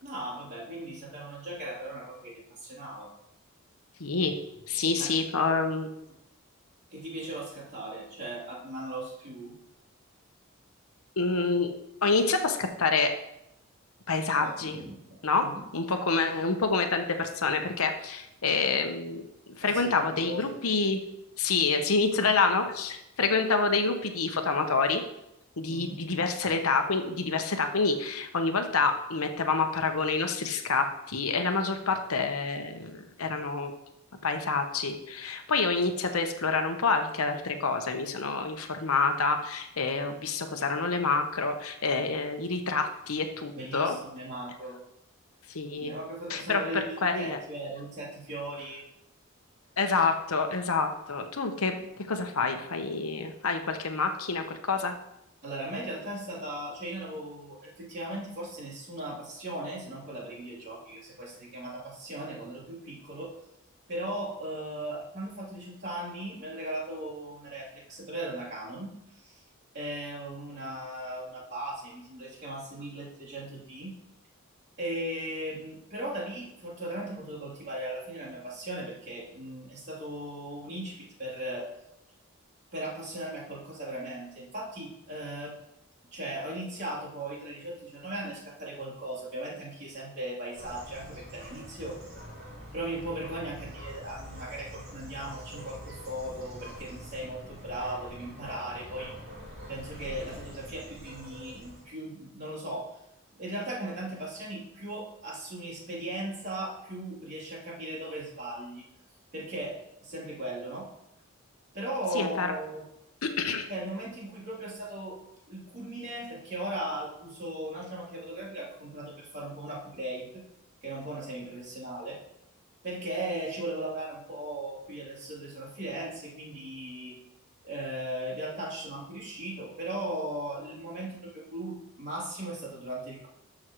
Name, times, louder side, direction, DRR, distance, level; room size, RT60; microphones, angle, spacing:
voice 1, 0.0-3.1 4.9-5.2 6.9-9.5 14.4-15.6 19.6-20.6 25.7-26.0 43.5-44.8 45.8-48.8 55.4-63.3 63.9-69.4 69.7-74.0 74.8-81.7 82.7-85.6 86.1-92.0 92.7-99.1 99.7-102.9 103.3-108.9 109.3-110.9 111.7-112.8 113.7-115.2 115.5-120.4 120.8-122.2 122.8-127.2 127.6-133.3, right 1 dB, 50° right, -6 dB, 3.2 m, -38 dB
voice 2, 4.0-4.4 4.7-5.9 11.2-11.7 12.0-13.1 14.1-14.8 15.2-15.5 15.7-19.2 19.6-21.0 21.4-25.0 25.6-33.7 34.2-44.0 45.5-45.9 46.3-47.4 49.8-55.0 112.1-112.5 113.2-113.7, left 4 dB, 90° left, 6 dB, 1.0 m, -27 dB
sound 1, 90.6-101.8, equal, 70° right, 3.6 m, -45 dB
12.5 x 6.3 x 3.1 m, 0.83 s
head